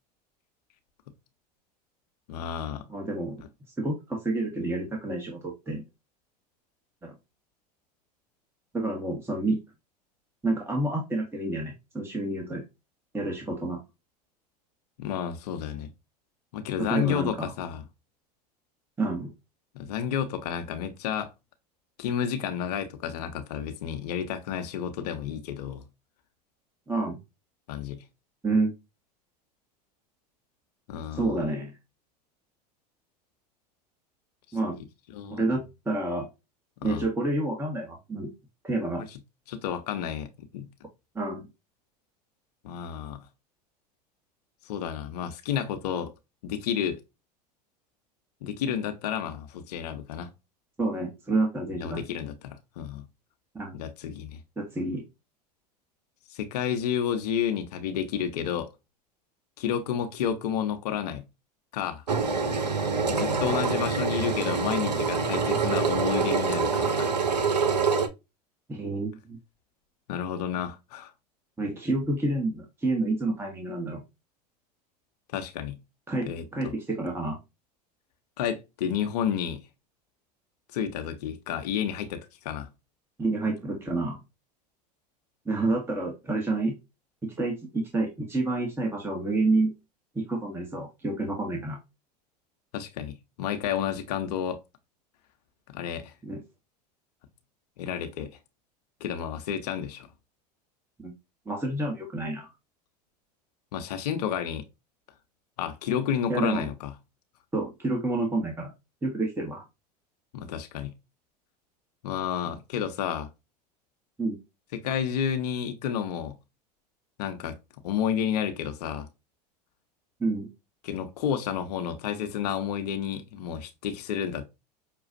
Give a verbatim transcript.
ままあでも、すごく稼げるけどやりたくない仕事って、だだからもう、そのみ、なんかあんま合ってなくてもいいんだよね。その収入とやる仕事が。あ、まあそうだよね。まあけど残例えば業とかなんか、さ、うん、残業とかなんかめっちゃ勤務時間長いとかじゃなかったら別にやりたくない仕事でもいいけど、うん、感じ。うん、うん。そうだね。まあ、一応、俺だったら、いや、ちょ、うん。これよくわかんないわ。うん、テーマが。これちょ、ちょっとわかんない。うん、まあ、そうだな。まあ好きなことできる、できるんだったらまあそっち選ぶかな。そうね。それだったら前者だ。でもできるんだったら。うん。あ、じゃあ次ね。じゃあ次。世界中を自由に旅できるけど、記録も記憶も残らないか、ずっと同じ場所にいるけど毎日が大切な思い出になるか。えー、なるほどな。これ記憶切れんだ。消えるのいつのタイミングなんだろ確かに。う。帰、えーっと、帰ってきてからかな。帰って日本に着いた時か、家に入った時かな。家に入った時かな。だったら、あれじゃない？行きたい、行きたい、一番行きたい場所を無限に行くことになりそう。記憶に残んないから。確かに。毎回同じ感動、あれ、ね。得られて、けどまあ忘れちゃうんでしょ。うん、忘れちゃうのよくないな。まあ写真とかに、あ、記録にいや、残らないのでも、か。そう、記録も残んないから。よくできてるわ。まあ確かに。まあ、けどさ、うん。世界中に行くのも、なんか思い出になるけどさ、うん。けど後者の方の大切な思い出にもう匹敵するんだっ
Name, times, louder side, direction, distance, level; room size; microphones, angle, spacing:
voice 1, 2.3-2.8 15.0-15.9 16.5-17.8 19.7-21.3 22.0-25.8 27.7-28.0 30.9-31.3 35.1-35.6 36.8-37.1 39.5-40.7 42.6-43.2 44.6-46.1 46.4-47.0 48.4-50.3 51.8-53.0 53.7-54.4 56.3-58.7 59.6-61.2 61.7-62.0 63.1-67.1 70.1-71.1 75.3-75.8 76.3-76.7 78.4-79.6 80.7-82.7 92.7-94.6 95.7-96.1 97.8-98.3 99.0-100.1 103.7-104.6 105.6-106.9 110.3-110.9 112.0-113.3 114.7-116.4 117.2-117.6 117.8-119.1 120.8-124.5, left 8 dB, 70° left, 0.8 m, -31 dB
voice 2, 2.9-3.4 3.8-5.8 7.0-7.1 8.7-9.6 10.4-12.6 13.1-13.8 16.9-17.5 19.0-19.3 26.9-27.2 28.4-28.7 31.2-31.8 34.5-34.7 35.3-36.3 36.8-38.3 38.6-39.1 41.1-41.5 50.8-52.1 53.5-53.8 54.6-55.0 68.7-69.4 71.6-74.0 76.1-77.4 83.2-84.2 85.5-86.8 87.2-89.7 90.1-91.8 96.2-96.4 101.0-101.1 101.5-102.5 106.3-106.7 107.5-108.7 109.0-109.6 112.7-112.9 114.2-114.4 120.2-120.5, right 2 dB, 10° right, 1.2 m, -29 dB
Engine, 62.1-68.1, right 4 dB, 90° right, 0.7 m, -26 dB
5.9 x 2.4 x 2.5 m
hypercardioid pair, 85°, 21 cm